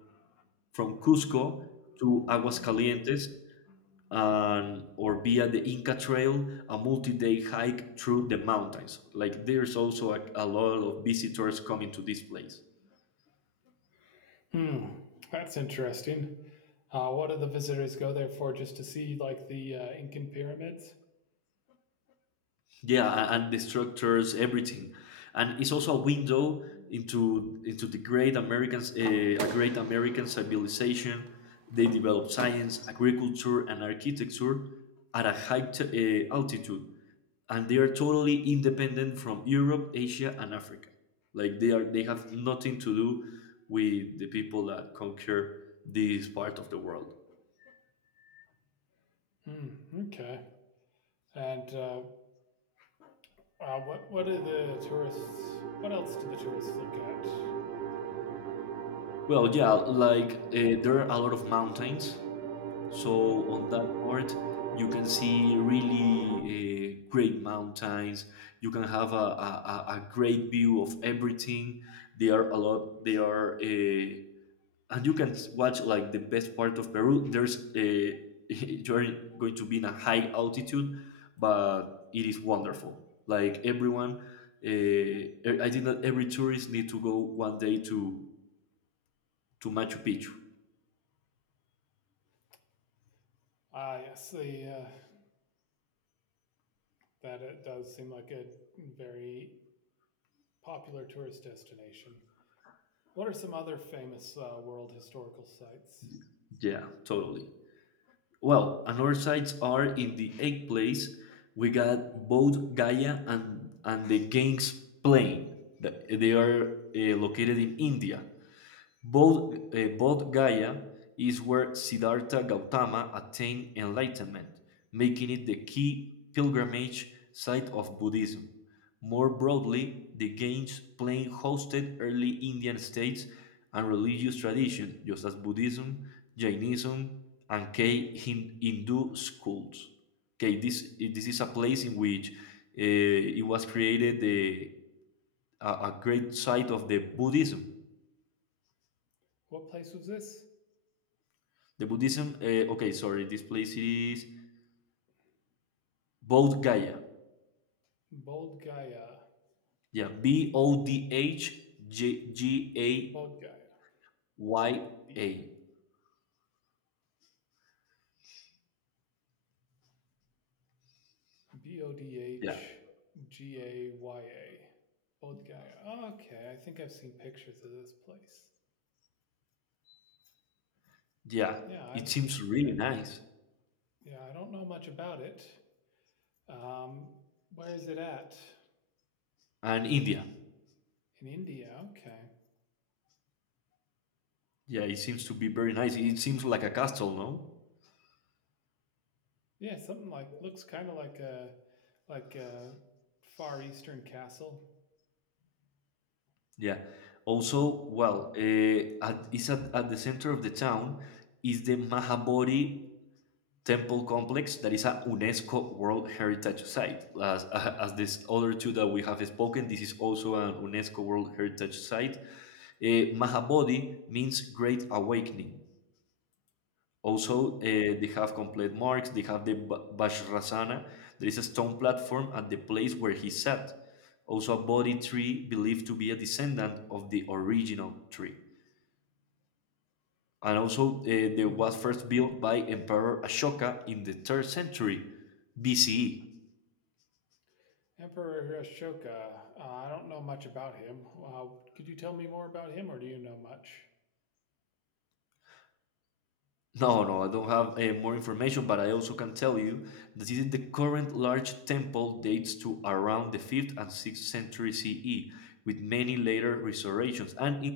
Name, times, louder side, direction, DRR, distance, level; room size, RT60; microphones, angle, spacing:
voice 1, 0.7-1.6 2.0-3.3 4.1-12.6 22.8-31.3 31.7-34.7 35.1-36.9 37.5-40.8 41.3-43.3 43.7-45.6 45.9-47.1 47.6-47.8 48.2-48.4 53.0-53.1 59.3-62.2 62.9-64.4 64.7-74.2 74.9-78.2 78.5-81.0 81.4-82.9 83.3-88.2 89.6-90.4 106.0-106.2 106.6-107.4 108.4-114.8 115.0-115.5 115.8-118.2 118.6-120.9 121.2-124.5 124.9-126.0 126.3-127.1 127.3-128.5 129.0-137.1 137.5-139.9 140.4-144.7 145.6-147.7 151.8-154.3 156.2-157.0 159.9-163.1 164.4-164.9 165.2-165.5 168.3-168.4 172.4-172.6 181.2-181.6 181.9-183.2 189.6-190.3 194.7-197.4 206.6-212.8 213.7-225.6 227.0-233.7 234.3-238.4 240.4-245.0 245.6-246.2 256.7-267.7, left 8 dB, 65° left, 10 dB, 0.7 m, -30 dB
voice 2, 1.6-2.7 3.7-4.2 13.9-20.9 26.8-26.9 49.4-50.5 51.3-52.1 53.6-57.5 60.0-60.1 63.0-63.4 93.7-95.2 97.2-99.5 100.6-102.2 103.2-106.1 149.5-150.4 153.7-153.8 158.1-159.3 163.0-163.7 165.1-165.2 171.5-172.8 173.1-174.7 175.2-178.5 181.7-182.1 182.6-182.8 184.0-185.6 186.5-187.1 187.5-188.6 191.2-192.3 199.6-201.5 202.1-202.8 203.2-204.6 207.5-207.7 241.4-241.7 248.0-253.9, left 6 dB, 85° left, 8 dB, 1.2 m, -40 dB
sound 1, 29.0-33.1, right 6 dB, 65° right, 0.8 m, -41 dB
sound 2, 54.2-66.4, right 8 dB, 80° right, 1.2 m, -37 dB
13.0 x 7.7 x 2.4 m, 0.96 s
omnidirectional pair, 1.6 m